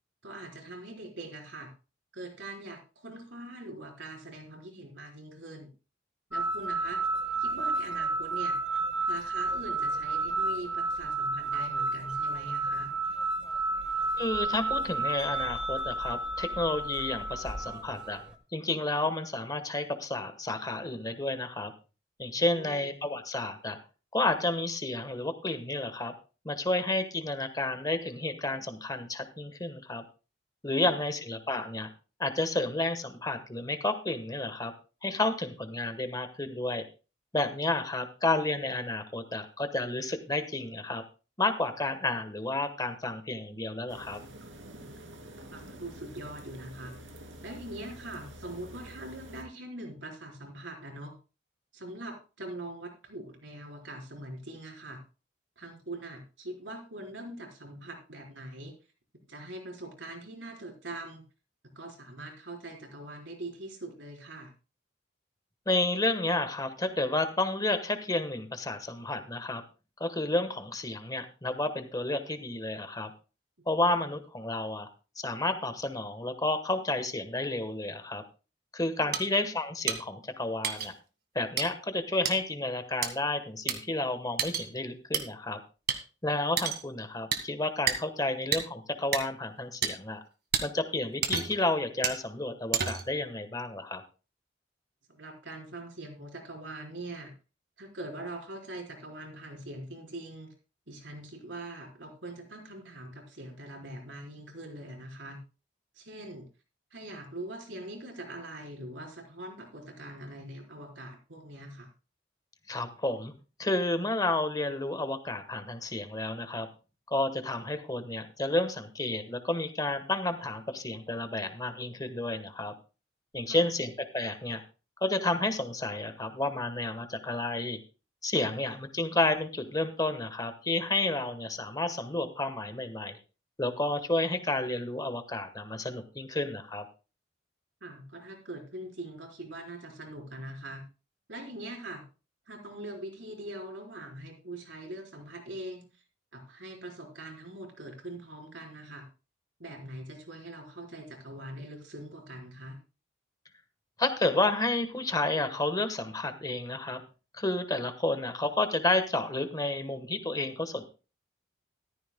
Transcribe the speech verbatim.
ก็อาจจะทำให้เด็กๆอะค่ะเกิดการอยากค้นคว้าหรือว่ากล้ารแสดงความคิดเห็นมากยิ่งขึ้นแล้วคุณนะคะคิดว่าในอนาคตเนี่ยสาขาอื่นจะใช้เทคโนโลยีประสาทสัมผัสได้เหมือนกันใช่ไหมอะคะคือถ้าพูดถึงในอนาคตอะครับเทคโนโลยีอย่างประสาทสัมผัสอะจริงๆแล้วมันสามารถใช้กับศาสตร์สาขาอื่นได้ด้วยนะครับอย่างเช่นในประวัติศาสตร์อะก็อาจจะมีเสียงหรือว่ากลิ่นนี่แหละครับมาช่วยให้จินตนาการได้ถึงเหตุการณ์สำคัญชัดยิ่งขึ้นครับหรืออย่างในศิลปะเนี่ยอาจจะเสริมแรงสัมผัสหรือไม่ก็กลิ่นนี่แหละครับให้เข้าถึงผลงานได้มากขึ้นด้วยแบบเนี้ยครับการเรียนในอนาคตอะก็จะรู้สึกได้จริงนะครับมากกว่าการอ่านหรือว่าการฟังเพียงอย่างเดียวแล้วล่ะครับ ฟังดูสุดยอดอยู่นะคะแล้วอย่างเงี้ยค่ะสมมุติว่าถ้าเลือกได้แค่หนึ่งประสาทสัมผัสอะเนาะสำหรับจำลองวัตถุในอวกาศเสมือนจริงอะค่ะทางคุณอะคิดว่าควรเริ่มจากสัมผัสแบบไหนถึงจะให้ประสบการณ์ที่น่าจดจำแล้วก็สามารถเข้าใจจักรวาลได้ดีที่สุดเลยค่ะในเรื่องเนี้ยครับถ้าเกิดว่าต้องเลือกแค่เพียงหนึ่งประสาทสัมผัสนะครับก็คือเรื่องของเสียงเนี่ยนับว่าเป็นตัวเลือกที่ดีเลยอะครับเพราะว่ามนุษย์ของเราอะสามารถตอบสนองแล้วก็เข้าใจเสียงได้เร็วเลยอะครับคือการที่ได้ฟังเสียงของจักรวาลอะแบบเนี้ยก็จะช่วยให้จินตนาการได้ถึงสิ่งที่เรามองไม่เห็นได้ลึกขึ้นนะครับแล้วทางคุณนะครับคิดว่าการเข้าใจในเรื่องของจักรวาลผ่านทางเสียงอะมันจะเปลี่ยนวิธีที่เราอยากจะสำรวจอวกาศได้ยังไงบ้างเหรอครับ สำหรับการฟังเสียงของจักรวาลเนี่ยถ้าเกิดว่าเราเข้าใจจักรวาลผ่านเสียงจริงๆดิฉันคิดว่าเราควรจะตั้งคำถามกับเสียงแต่ละแบบมากยิ่งขึ้นเลยอะนะคะ เช่น ถ้าอยากรู้ว่าเสียงนี้เกิดจากอะไร หรือว่าสะท้อนปรากฏการณ์อะไรในอวกาศพวกเนี้ยค่ะครับผมคือเมื่อเราเรียนรู้อวกาศผ่านทางเสียงแล้วนะครับก็จะทำให้คนเนี่ยจะเริ่มสังเกตแล้วก็มีการตั้งคำถามกับเสียงแต่ละแบบมากยิ่งขึ้นด้วยนะครับอย่างเช่นเสียงแปลกๆเนี่ยก็จะทำให้สงสัยอะครับว่ามันเนี่ยมาจากอะไรเสียงเนี่ยมันจึงกลายเป็นจุดเริ่มต้นนะครับที่ให้เราเนี่ยสามารถสำรวจความหมายใหม่ๆแล้วก็ช่วยให้การเรียนรู้อวกาศอะมันสนุกยิ่งขึ้นนะครับ ค่ะก็ถ้าเกิดขึ้นจริงก็คิดว่าน่าจะสนุกอะนะคะแล้วอย่างเงี้ยค่ะถ้าต้องเลือกวิธีเดียวระหว่างให้ผู้ใช้เลือกสัมผัสเองกับให้ประสบการณ์ทั้งหมดเกิดขึ้นพร้อมกันนะคะแบบไหนจะช่วยให้เราเข้าใจจักรวาลได้ลึกซึ้งกว่ากันคะถ้าเกิดว่าให้ผู้ใช้อะเขาเลือกสัมผัสเองนะครับคือแต่ละคนน่ะเขาก็จะได้เจาะลึกในมุมที่ตัวเองเขาสน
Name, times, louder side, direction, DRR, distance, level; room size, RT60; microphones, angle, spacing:
voice 1, 0.2-1.7 2.1-5.7 6.3-7.0 7.4-8.6 9.1-12.9 22.3-22.9 30.8-31.0 44.8-45.0 45.5-47.0 47.4-51.1 51.7-55.0 55.6-58.8 59.3-61.2 61.7-64.5 79.0-79.1 95.1-97.3 97.8-100.5 100.9-105.4 105.9-106.5 106.9-111.9 123.5-123.7 137.8-140.9 141.3-142.1 142.5-146.0 146.3-149.1 149.6-152.8, right 1 dB, 75° right, 1 dB, 4.1 m, -42 dB
sound 1, 6.3-18.3, right 2 dB, 5° right, 1.3 m, -31 dB
voice 2, 14.2-18.2 18.5-21.7 22.2-23.8 24.1-26.1 26.4-30.0 30.6-31.9 32.2-34.7 35.0-36.8 37.3-41.0 41.4-44.2 65.7-69.6 70.0-73.1 73.7-74.9 75.2-78.2 78.7-80.9 81.3-85.6 86.2-90.2 90.6-94.0 112.7-113.3 113.6-116.7 117.1-122.7 123.3-124.6 125.0-127.8 128.2-133.2 133.6-136.8 154.0-157.0 157.4-160.8, left 2 dB, 20° left, 9 dB, 1.2 m, -31 dB
sound 2, 43.9-49.4, equal, 90° right, 2.7 m, -48 dB
sound 3, 79.1-79.2 79.9-80.0 80.6-80.9 81.6-81.7 82.2-82.4 83.0-83.1 83.7-83.8 84.4-84.7 85.1-85.2 85.9-86.0 86.6-86.8 87.3-87.4 87.9-88.0 88.5-88.6 89.1-89.2 89.8-89.9 90.5-90.6 91.2-91.6 92.0-92.2 92.7-93.1, right 7 dB, 55° right, 1.7 m, -29 dB
14.0 x 13.5 x 2.2 m, 0.32 s
head